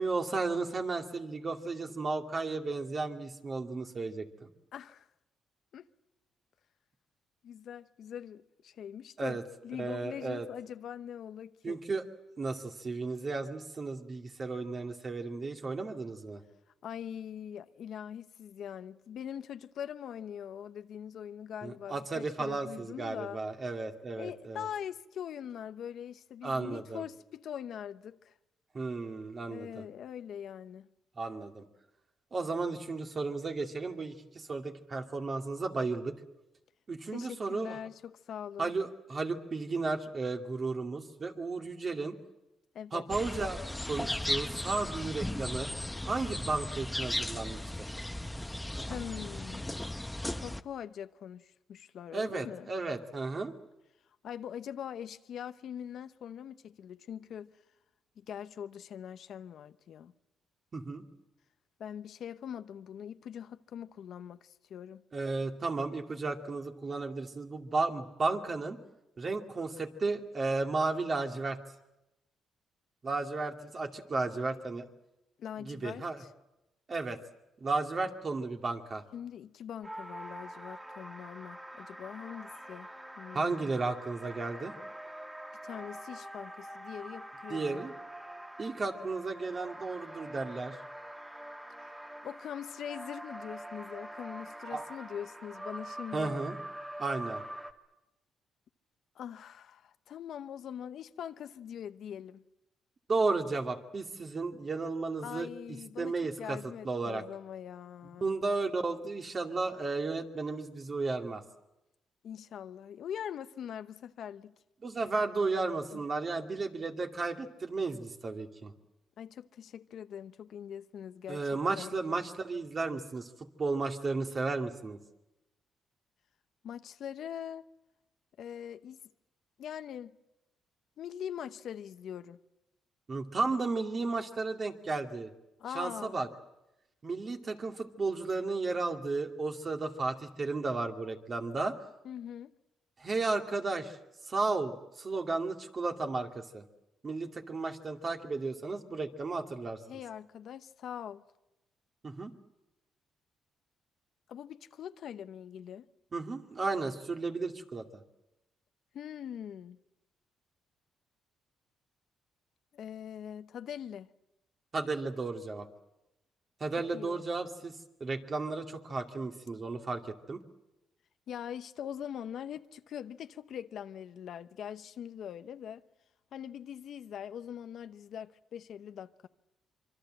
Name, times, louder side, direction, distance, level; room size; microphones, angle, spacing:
voice 1, 0.0-4.5 9.2-9.4 9.8-10.5 11.6-12.0 12.4-16.4 21.6-24.7 26.4-27.0 28.7-29.8 31.2-31.7 32.3-36.1 36.9-37.8 38.6-42.2 42.9-45.7 46.0-48.0 52.1-53.5 60.7-61.0 65.1-68.8 69.2-71.6 73.0-74.9 75.6-76.2 76.9-77.2 77.6-79.0 83.3-84.7 87.5-87.9 88.6-90.8 94.7-94.8 96.1-96.6 97.0-97.4 103.1-105.5 106.0-106.6 106.8-107.2 108.2-111.4 114.8-118.7 121.3-123.3 123.6-125.0 133.1-135.3 135.7-136.3 137.0-141.7 143.0-144.0 144.3-146.6 147.0-149.8 152.0-152.3 156.1-158.0 164.7-165.7 166.6-170.4, right 3 dB, 40° right, 2.5 m, -34 dB
voice 2, 4.7-5.1 5.7-5.8 7.4-11.8 16.8-23.4 24.2-28.3 29.5-30.9 37.1-38.7 42.7-43.1 48.9-49.7 50.4-52.7 54.2-57.5 58.2-60.1 61.8-65.0 75.4-76.3 79.1-82.9 83.2-83.7 85.6-87.9 92.1-96.4 99.2-102.4 105.2-106.1 106.4-108.4 112.2-114.5 115.9-116.0 119.2-121.9 126.6-127.7 128.4-129.0 129.6-130.2 131.0-132.4 135.6-136.2 142.0-142.5 149.9-151.2 154.3-155.9 158.9-159.8 162.7-164.1 166.9-167.2 171.3-175.8 176.3-179.3, left 9 dB, 70° left, 0.9 m, -42 dB
sound 1, 43.1-50.6, left 1 dB, 10° left, 0.9 m, -36 dB
sound 2, 79.8-97.7, right 1 dB, 10° right, 2.4 m, -45 dB
25.5 x 24.5 x 7.8 m
cardioid pair, 90°, 0 cm